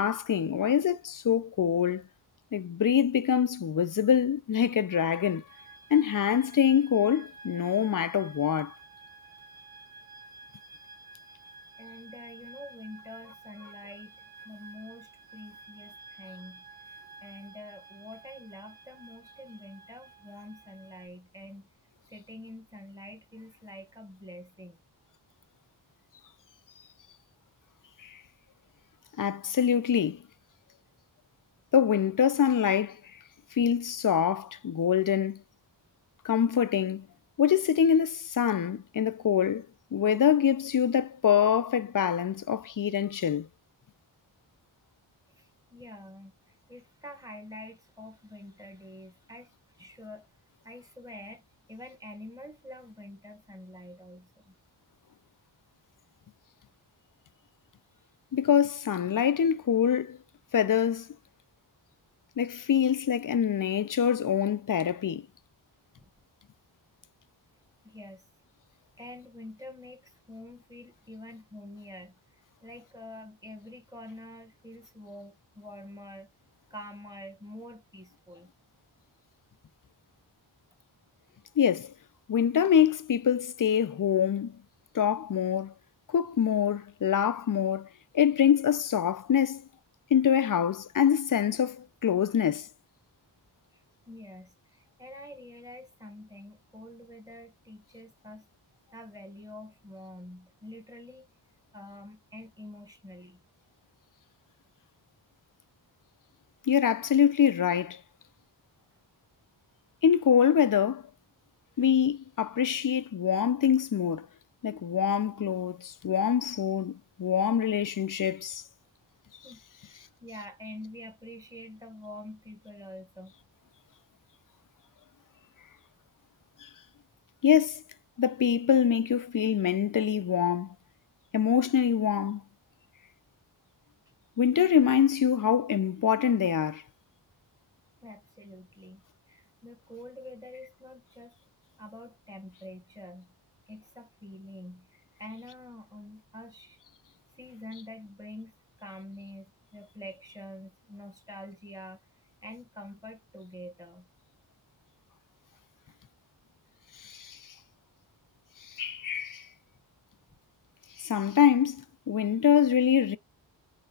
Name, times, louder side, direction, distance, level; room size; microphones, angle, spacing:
voice 1, 0.0-2.1 2.5-5.4 5.9-8.7 28.0-28.2 29.2-30.2 31.7-33.2 33.5-35.4 36.2-37.1 37.4-43.5 58.3-60.2 60.5-61.1 62.4-65.3 81.6-81.9 82.3-84.6 84.9-85.7 86.1-87.9 88.1-89.6 90.1-92.7 106.7-108.0 110.0-111.0 111.8-114.3 114.6-118.6 126.6-126.7 127.4-127.8 128.2-130.8 131.3-132.4 134.4-136.8 157.0-157.5 158.6-159.5 161.0-163.2, left 8 dB, 45° left, 0.5 m, -25 dB
sound 1, 5.5-21.1, right 3 dB, 90° right, 1.0 m, -51 dB
voice 2, 11.8-14.1 14.4-21.7 22.1-24.8 45.3-50.3 50.6-51.4 51.7-54.6 66.0-66.1 67.8-68.2 69.0-76.3 76.7-78.5 93.7-98.5 98.9-101.3 101.7-103.4 119.4-123.3 138.0-141.4 141.8-143.3 143.7-146.8 147.3-148.5 148.8-152.0 152.4-154.1 155.9-156.0, left 1 dB, 10° right, 1.6 m, -46 dB
3.9 x 2.9 x 3.8 m
cardioid pair, 45°, 48 cm